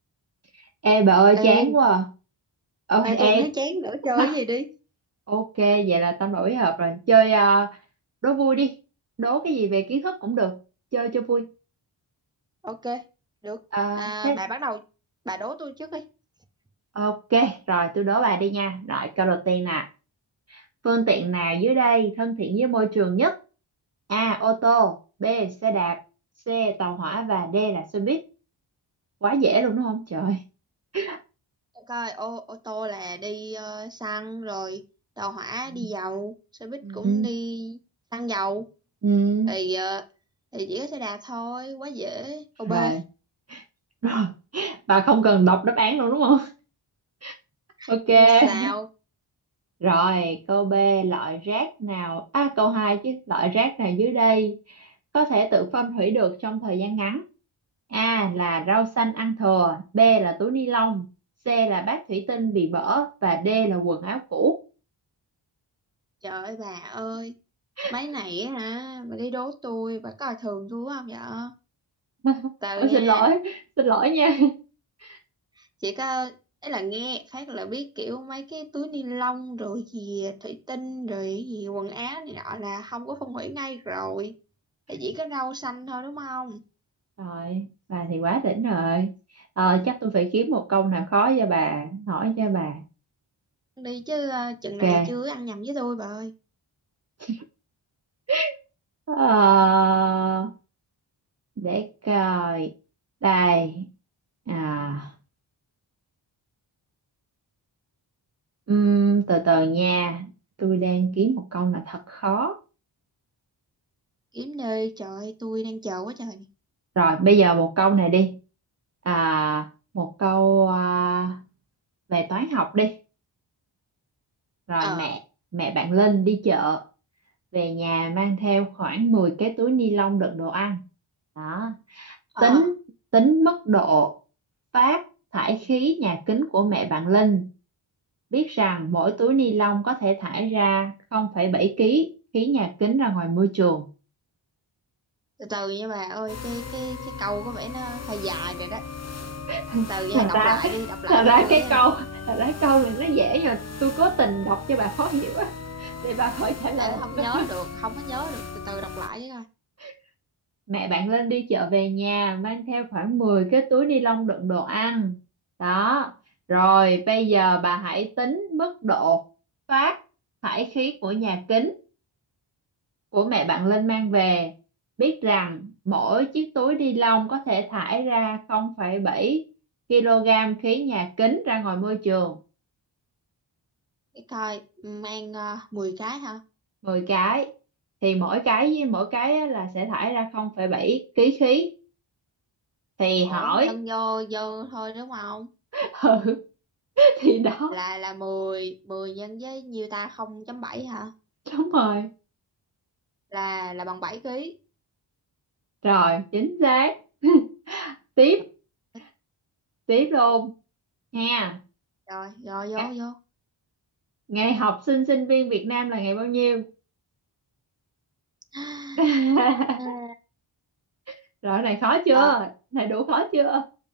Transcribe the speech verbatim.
Ê bà ơi chán Ê, quá à. Ôi ê tôi cũng thấy ê. chán nữa, chơi cái gì đi. Ok vậy là tâm đổi ý hợp rồi. Chơi à, đố vui đi. Đố cái gì về kiến thức cũng được. Chơi cho vui. Ok, được. À, À, thế bà bắt đầu, bà đố tôi trước đi. ok rồi tôi đố bà đi nha. Rồi câu đầu tiên nè. Phương tiện nào dưới đây thân thiện với môi trường nhất? A. Ô tô, B. Xe đạp, C. Tàu hỏa và D là xe buýt. Quá dễ luôn đúng không trời? Để coi, ô ô tô là đi ờ, xăng rồi, tàu hỏa đi dầu, xe buýt cũng Ừ. đi xăng dầu. Ừ. Thì ờ, thì chỉ có xe đạp thôi, quá dễ. Câu B. Rồi. Rồi. Bà không cần đọc đáp án luôn đúng không? Ok. Sao? Rồi, câu B, loại rác nào, à câu hai chứ, loại rác nào dưới đây có thể tự phân hủy được trong thời gian ngắn? A là rau xanh ăn thừa, B là túi ni lông, C là bát thủy tinh bị vỡ và D là quần áo cũ. Trời ơi bà ơi, mấy này á hả, bà đi đố tôi, bà coi thường tôi quá không vậy? Từ Ôi, xin nha, lỗi, xin lỗi nha. chỉ có ấy là nghe phát là biết kiểu mấy cái túi ni lông rồi gì thủy tinh rồi gì quần áo này nọ là không có phân hủy ngay rồi, là chỉ có rau xanh thôi đúng không? Rồi, bà thì quá đỉnh rồi. Ờ, chắc tôi phải kiếm một câu nào khó cho bà, hỏi cho bà. Đi chứ ờ, chừng này Ok. chưa ăn nhầm với tôi bà ơi. Ờ, để coi. Đây. À. Ừm, từ từ nha. Tôi đang kiếm một câu nào thật khó. Kiếm đi, trời ơi, tôi đang chờ quá trời. Rồi, bây giờ một câu này đi. À, một câu à, về toán học đi. Rồi Ờ, mẹ, mẹ bạn Linh đi chợ. Về nhà mang theo khoảng mười cái túi ni lông đựng đồ ăn. Đó. ờ, Tính tính mức độ phát thải khí nhà kính của mẹ bạn Linh. Biết rằng mỗi túi ni lông có thể thải ra không phẩy bảy ki lô gam khí nhà kính ra ngoài môi trường. từ từ nha bà ơi, cái cái cái câu có vẻ nó hơi dài rồi đó. Từ nha, Thành đọc ra lại đi, đọc lại thành cho ra tôi cái á. câu thành ra câu này nó dễ nhưng mà tôi cố tình đọc cho bà khó hiểu á để bà khỏi trả lời Ê, một không câu. nhớ được, không có nhớ được, từ từ đọc lại chứ coi. Mẹ bạn Linh đi chợ về nhà mang theo khoảng mười cái túi ni lông đựng đồ ăn. Đó. Rồi bây giờ bà hãy tính mức độ phát thải khí của nhà kính của mẹ bạn Linh mang về. Biết rằng mỗi chiếc túi ni lông có thể thải ra không phẩy bảy ki lô gam khí nhà kính ra ngoài môi trường. Để coi, mang uh, mười cái hả? mười cái. Thì mỗi cái với mỗi cái là sẽ thải ra không phẩy bảy ki lô gam khí. Thì Ủa, hỏi nhân vô vô thôi đúng không? Ừ. Thì đó. Là là mười, mười nhân với nhiêu ta, không chấm bảy hả? Đúng rồi. Là là bằng bảy ký. Rồi, chính xác. Tiếp. Tiếp luôn. Nha. Rồi, rồi vô Ngày, vô. ngày học sinh sinh viên Việt Nam là ngày bao nhiêu? Rồi này khó chưa? Ờ. Này đủ khó chưa?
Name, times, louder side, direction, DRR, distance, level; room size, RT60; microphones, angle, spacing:
voice 1, 0.8-2.0 2.9-3.4 4.2-4.3 5.3-7.8 8.2-8.7 9.2-10.6 10.9-11.4 13.7-14.4 17.0-19.9 20.5-23.3 24.1-26.0 26.5-28.2 29.2-30.4 30.9-31.2 36.8-37.3 39.0-39.5 42.7-43.0 43.5-43.6 44.0-46.5 47.2-47.4 47.9-48.7 49.8-54.9 55.1-57.2 57.9-61.1 61.5-64.6 67.8-67.9 72.2-72.5 72.8-74.5 75.0-75.2 87.2-89.1 89.6-92.8 94.8-95.1 97.2-97.4 98.3-98.5 99.1-100.5 101.6-102.7 103.2-103.9 104.5-105.1 108.7-110.3 110.6-112.6 117.0-118.4 119.1-119.7 119.9-121.4 122.1-122.9 124.7-125.2 125.5-126.8 127.5-130.8 131.4-132.2 132.4-132.7 133.1-134.1 134.7-135.0 135.3-137.5 138.3-142.1 142.3-143.9 149.5-149.9 150.1-150.8 151.1-155.5 155.8-157.5 159.8-159.9 160.7-165.2 165.6-166.1 166.5-169.2 169.7-170.0 170.4-171.7 173.1-174.5 175.0-179.4 179.9-182.4 186.8-187.5 188.0-191.7 193.0-193.7 195.7-196.4 197.0-197.8 201.5-202.1 205.8-207.0 207.2-208.4 209.9-210.5 211.1-211.6 212.8-212.9 214.3-216.6 219.0-219.9 221.1-221.2 221.4-222.5 222.7-223.6, right 4 dB, 30° right, 6 dB, 0.7 m, -22 dB
voice 2, 1.4-1.8 3.0-4.7 12.6-13.0 13.4-13.6 14.0-14.8 15.2-16.0 31.7-34.8 35.2-37.8 38.1-38.7 39.5-40.0 40.5-43.0 47.8-48.9 66.2-67.4 67.9-71.6 72.6-73.3 75.6-76.3 76.6-84.4 84.9-86.6 93.8-96.3 114.3-116.5 124.8-125.1 132.3-132.7 145.4-148.8 149.9-151.8 156.8-159.4 184.1-186.4 193.2-195.5 197.7-201.1 203.3-204.5 212.1-213.2 218.5-219.1 219.8-220.1 222.1-222.3, right 2 dB, 10° right, 10 dB, 1.0 m, -31 dB
sound 1, 146.3-159.1, left 5 dB, 35° left, 0.7 m, -36 dB
6.7 x 5.2 x 3.6 m, 0.32 s
cardioid pair, 50°, 47 cm